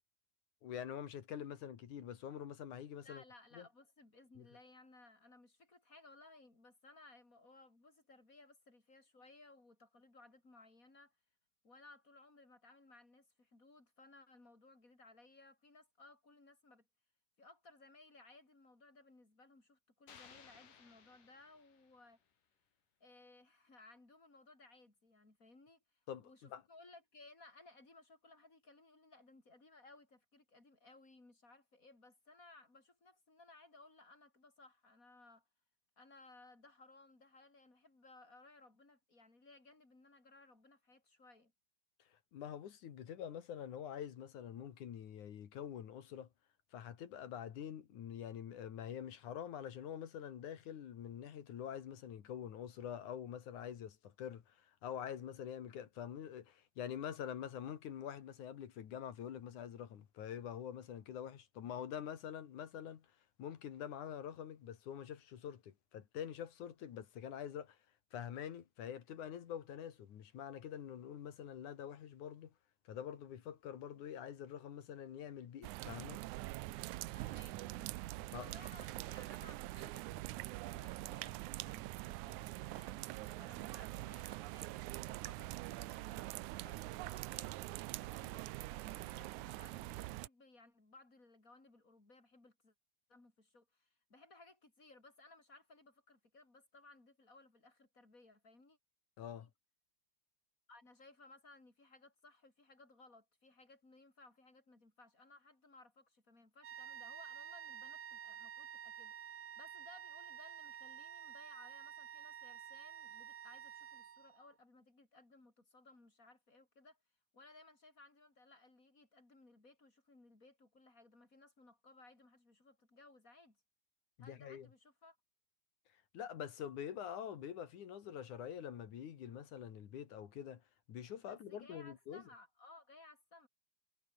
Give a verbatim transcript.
ويعني هو مش هيتكلم مثلا كتير، بس عمره مثلا ما هيجي مثلا لا لا لا، كده. بص بإذن الله يعني، انا مش فكرة حاجة والله، بس انا هو بص تربية بس ريفية شوية وتقاليد وعادات معينة، وانا طول عمري بتعامل مع الناس في حدود، فانا الموضوع جديد عليا. في ناس اه كل الناس ما بت... في اكتر زمايلي عادي الموضوع ده بالنسبة لهم، شفت كل زمايلي عادي في الموضوع ده و آه عندهم الموضوع ده عادي يعني، فاهمني. طب وشوفوني ما- اقول لك انا انا قديمه شويه، كل ما حد يكلمني يقول لي لا ده انت قديمه قوي، تفكيرك قديم قوي، مش عارفه ايه، بس انا بشوف نفسي ان انا عادي اقول لا انا كده صح، انا انا ده حرام ده حلال، انا بحب اراعي ربنا في، يعني ليا جانب ان انا اراعي ربنا في حياتي شويه. ما هو بصي، بتبقى مثلا هو عايز مثلا ممكن ي- يكون أسرة، فهتبقى بعدين يعني م- ما هي مش حرام علشان هو مثلا داخل من ناحية اللي هو عايز مثلا يكون أسرة، أو مثلا عايز يستقر، أو عايز مثلا يعمل كده. فم يعني مثلا مثلا ممكن واحد مثلا يقابلك في الجامعة فيقول لك مثلا عايز رقمك، فيبقى هو مثلا كده وحش. طب ما هو ده مثلا مثلا ممكن ده معاه رقمك بس هو ما شافش صورتك، فالتاني شاف صورتك بس كان عايز رقم. فهماني؟ فهي بتبقى نسبة وتناسب، مش معنى كده انه نقول مثلا لا ده وحش برضه. فده برضه بيفكر برضه ايه، عايز الرقم مثلا يعمل بيه إيه، فاهمة؟ ايوه ف- والله بص الرقم بحب يعني بعض الجوانب الأوروبية، بحب التزامهم في الشغل، بحب حاجات كتير، بس أنا مش عارفة ليه بفكر في كده، بس طبعا دي في الأول وفي الآخر تربية، فاهمني. اه انا شايفه مثلا ان في حاجات صح وفي حاجات غلط، في حاجات ما ينفع وفي حاجات ما تنفعش، انا حد ما اعرفكش فما ينفعش تعمل ده، هو عموما البنات تبقى المفروض تبقى كده. بس ده بيقول لي ده اللي مخليني مضيع عليا، مثلا في ناس عرسان بتبقى عايزه تشوف الصوره الاول قبل ما تيجي تتقدم وتتصدم ومش عارفه ايه وكده. وانا دايما شايفه عندي مبدأ لا، اللي يجي يتقدم من البيت ويشوفني من البيت وكل حاجه، ده ما في ناس منقبه عادي ما حدش بيشوفها بتتجوز عادي. دي هل ده حد حقيقة. بيشوفها؟ لا بس بيبقى اه بيبقى في نظرة شرعية لما بيجي مثلا البيت او كده، بيشوفها قبل بس برضه جايه ما على بيتجوزها. السمع، اه جايه على السمع.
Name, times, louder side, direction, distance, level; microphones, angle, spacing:
voice 1, 0.6-3.2 3.5-3.7 4.4-4.5 26.1-26.6 42.3-46.3 46.7-63.1 63.4-67.8 68.1-72.5 72.8-76.2 78.3-78.5 99.2-99.5 124.2-124.7 125.9-130.6 130.9-132.2, left 9 dB, 70° left, 3.3 m, -46 dB
voice 2, 3.0-11.2 11.6-16.9 17.4-22.2 23.0-35.5 36.0-41.5 77.1-92.7 93.1-98.8 99.4-99.5 100.7-117.0 117.3-123.6 124.2-125.2 131.3-133.5, left 2 dB, 25° left, 6.3 m, -62 dB
sound 1, 20.1-22.2, left 7 dB, 85° left, 4.8 m, -61 dB
sound 2, 75.6-90.3, right 19 dB, 80° right, 2.0 m, -44 dB
sound 3, 106.6-114.5, right 8 dB, 50° right, 1.8 m, -50 dB
omnidirectional pair, 3.6 m